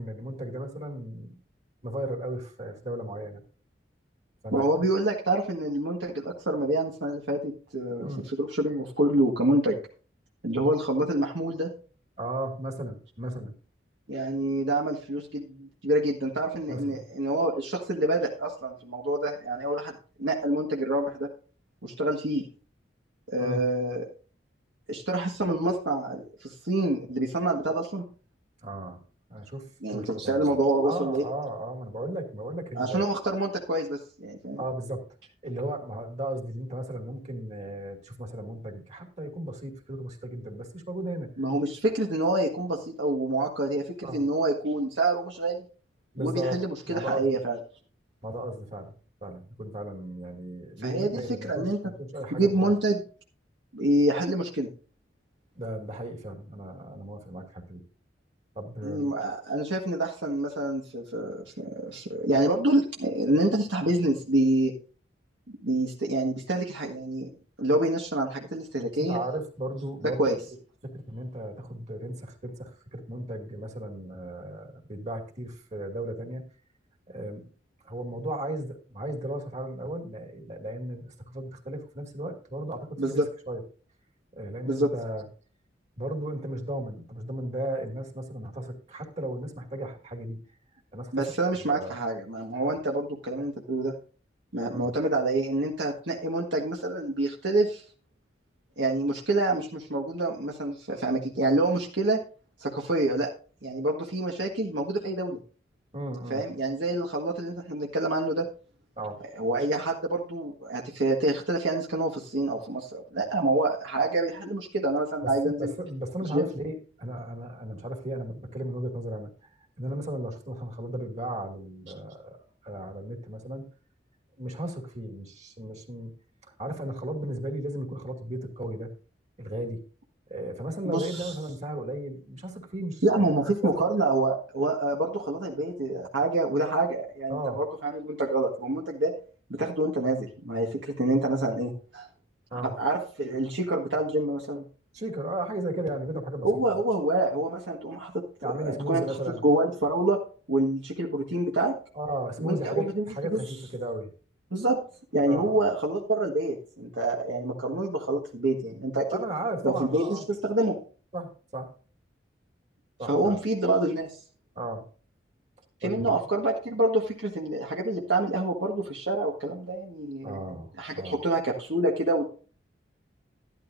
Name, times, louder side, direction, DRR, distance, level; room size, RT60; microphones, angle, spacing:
voice 1, 0.0-1.4 1.8-3.4 4.4-4.8 8.0-8.3 12.2-13.5 16.7-17.1 23.4-23.6 28.6-29.0 29.3-33.0 34.6-35.1 35.4-41.3 44.0-44.2 46.1-47.4 48.2-48.9 49.2-52.7 55.5-57.8 58.6-59.2 69.0-70.3 70.9-76.4 77.1-77.5 77.8-83.6 84.3-85.3 86.0-90.4 90.9-91.2 91.6-91.9 94.7-94.9 105.9-106.5 109.0-109.2 115.2-119.3 119.8-122.4 122.6-123.7 124.4-126.1 126.6-128.9 129.4-129.8 130.3-133.3 133.6-133.8 137.3-137.6 142.5-142.7 144.9-146.8 148.4-149.4 151.9-154.1 155.3-155.7 159.1-160.2 161.1-161.7 163.0-163.4 164.6-164.8 165.8-166.1 170.2-171.2, right 1 dB, 40° right, 3 dB, 2.4 m, -35 dB
voice 2, 4.5-9.8 10.4-11.7 14.1-21.3 21.8-22.5 23.3-24.0 24.9-28.0 29.8-31.3 32.7-34.6 41.4-45.6 46.2-47.6 50.8-51.8 52.3-53.0 53.7-54.7 58.8-64.7 65.6-67.3 67.6-69.2 70.2-70.4 83.0-83.3 84.7-84.9 91.1-93.9 94.5-97.8 98.8-102.2 102.6-103.3 103.6-105.4 106.3-108.5 109.4-115.7 116.3-116.5 130.8-131.3 133.0-139.1 139.5-142.1 142.5-144.6 146.4-148.2 148.6-149.0 149.4-150.2 150.5-151.7 152.4-153.0 153.3-153.4 154.5-154.8 155.1-159.1 159.6-160.8 163.1-164.2 165.8-170.4 170.8-172.3, right 2 dB, 80° right, 0 dB, 1.6 m, -27 dB
13.0 x 12.5 x 2.6 m, 0.38 s
head